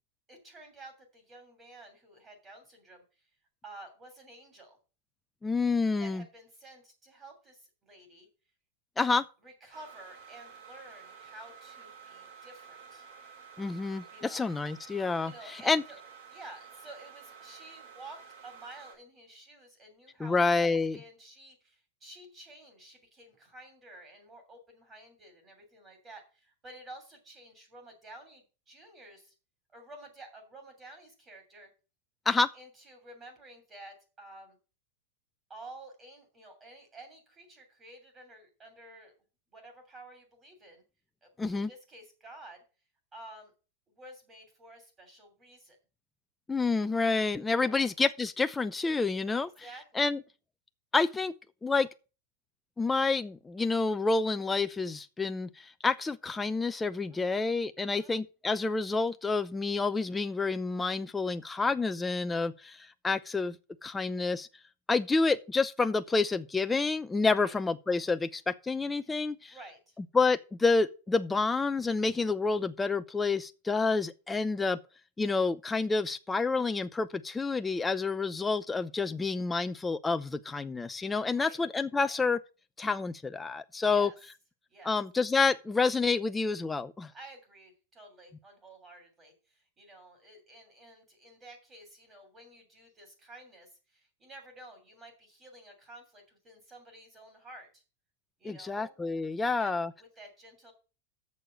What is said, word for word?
it turned out that the young man who had Down syndrome, uh, was an angel that Mm. had been sent to help this lady Uh-huh. recover and learn how to be different, Mhm. you That's know? so nice, You yeah. know, and And so yeah, so it was she walked a mile in his shoes and knew how it felt, Right. and she she changed, she became kinder and more open-minded and everything like that, but it also changed Roma Downey Junior's or Roma Dow uh, Roma Downey's character Uh-huh. into remembering that, um, all an you know, any any creature created under under whatever power you believe in, uh, in Mhm. this case, God, um, was made for a special reason. Mm, right, and You know? everybody's gift is different too, you know? Exactly. And I think, like, my, you know, role in life has been acts of kindness every Mhm, day, and I mhm. think as a result of me always being very mindful and cognizant of acts of kindness, I do it just from the place of giving, never Right. from a place of expecting anything, Right. but the the bonds and making the world a better place does end up, you know, kind of spiraling in perpetuity as a result of just being mindful of the kindness, you know, and that's Right. what empaths Right. are talented at. So, Yes. Yes. um, does that resonate with you as well? I agree totally and wholeheartedly. You know, i- and and in that case, you know, when you do this kindness, you never know. You might be healing a conflict within somebody's own heart. You know, Exactly, with that yeah. with that gentle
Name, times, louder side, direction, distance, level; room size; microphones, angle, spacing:
voice 1, 0.3-3.3 3.6-4.8 6.0-8.3 9.4-13.1 14.1-14.4 15.2-16.0 16.3-29.3 29.7-31.7 32.5-34.6 35.5-39.1 39.5-40.8 41.2-42.6 43.1-43.5 43.9-45.8 47.5-47.9 49.4-50.1 57.1-57.4 57.8-58.1 67.4-67.6 69.5-70.0 81.3-81.6 82.0-82.2 83.9-84.1 84.7-84.9 87.1-97.8 98.4-99.0 99.4-100.7, right 2 dB, 20° right, 3.0 m, -51 dB
voice 2, 5.4-6.2 9.0-9.2 13.6-15.3 15.6-15.8 20.2-21.0 32.3-32.5 41.4-41.7 46.5-49.5 50.0-50.2 50.9-51.3 51.6-51.9 52.8-63.6 63.8-64.5 64.9-69.5 70.1-74.8 75.2-82.4 82.8-84.1 84.9-87.1 98.4-99.9, left 4 dB, 10° left, 0.6 m, -28 dB
sound 1, 9.7-18.9, right 7 dB, 55° right, 4.8 m, -51 dB
6.8 x 6.8 x 7.6 m
supercardioid pair, 150°, 0 cm